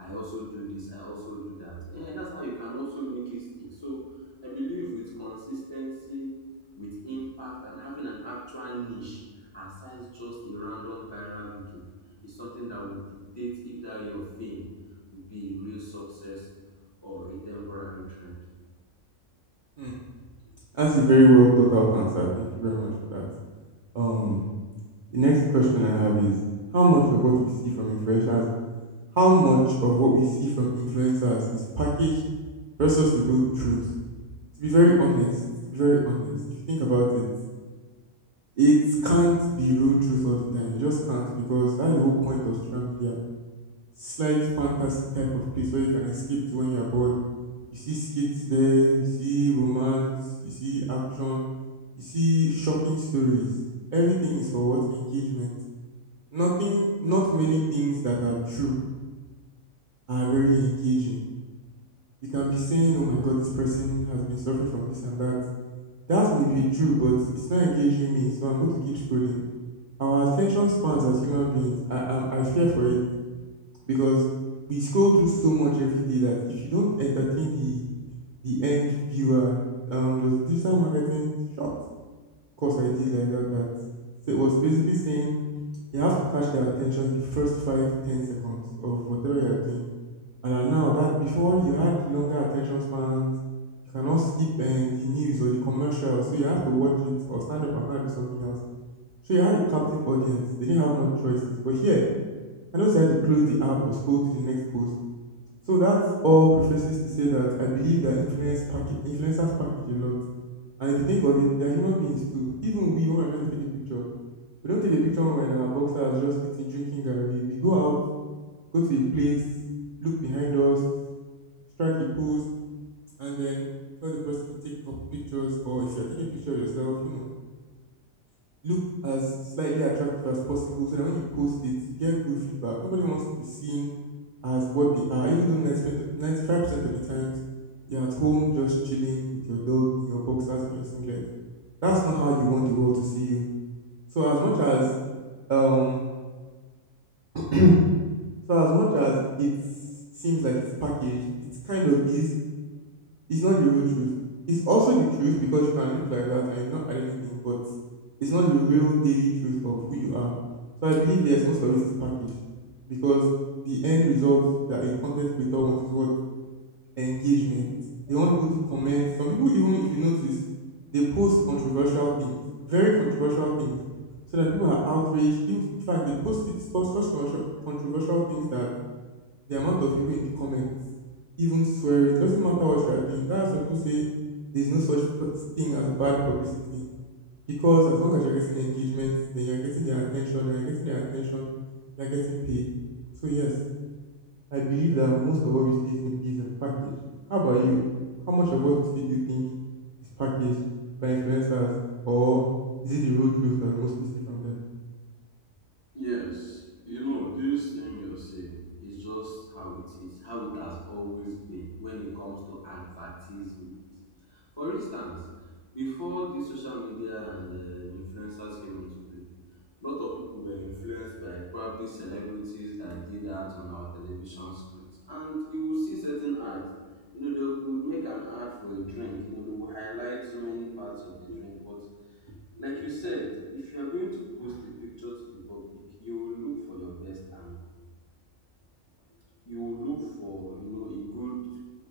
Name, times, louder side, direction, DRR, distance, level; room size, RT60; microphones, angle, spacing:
voice 1, 0.0-4.0 4.4-6.3 6.8-11.8 12.2-13.0 13.3-14.6 15.1-16.5 17.0-18.4 205.9-213.8 214.3-215.2 215.7-219.2 219.8-226.7 227.1-231.9 232.6-237.6 239.5-241.5, right 1 dB, 30° left, -5 dB, 0.5 m, -36 dB
voice 2, 20.7-23.2 23.9-24.4 25.1-26.3 26.7-27.3 27.6-28.4 29.2-32.2 32.8-33.9 34.6-35.4 35.7-36.3 36.7-37.2 38.6-38.8 39.0-43.2 44.0-47.1 47.7-50.1 50.4-51.4 52.0-53.5 53.9-55.5 56.3-58.8 60.1-61.2 62.3-65.4 66.1-67.1 67.5-69.4 70.0-73.0 73.9-74.2 74.7-77.8 78.4-79.6 79.9-81.3 81.6-81.7 82.6-83.7 84.3-85.3 85.9-89.8 90.4-93.3 93.9-98.5 99.3-101.4 101.6-102.0 102.7-104.9 105.7-110.1 110.8-114.0 114.6-118.0 118.7-119.4 120.0-120.8 121.8-122.4 123.2-123.7 124.0-124.5 125.1-127.2 128.6-129.3 129.6-131.7 132.0-133.9 134.4-137.3 137.9-141.2 141.8-143.4 144.1-144.9 145.5-146.0 147.5-147.8 148.5-149.5 150.2-151.2 151.7-152.3 153.3-154.1 154.5-157.6 158.2-160.3 160.8-162.3 162.9-163.2 163.6-164.4 164.7-166.1 167.0-167.6 168.1-170.4 170.9-172.4 172.6-173.8 174.3-175.6 175.9-176.4 176.7-178.7 179.5-180.7 181.4-184.0 184.5-185.3 185.6-186.8 187.6-191.5 192.0-192.6 193.2-193.5 194.5-196.9 197.3-197.8 198.3-199.4 200.2-200.5 201.0-201.7 202.1-202.4 202.8-203.9 204.3-204.6, right 1 dB, 55° right, -4 dB, 0.5 m, -24 dB
3.5 x 3.0 x 4.4 m, 1.3 s
omnidirectional pair, 1.4 m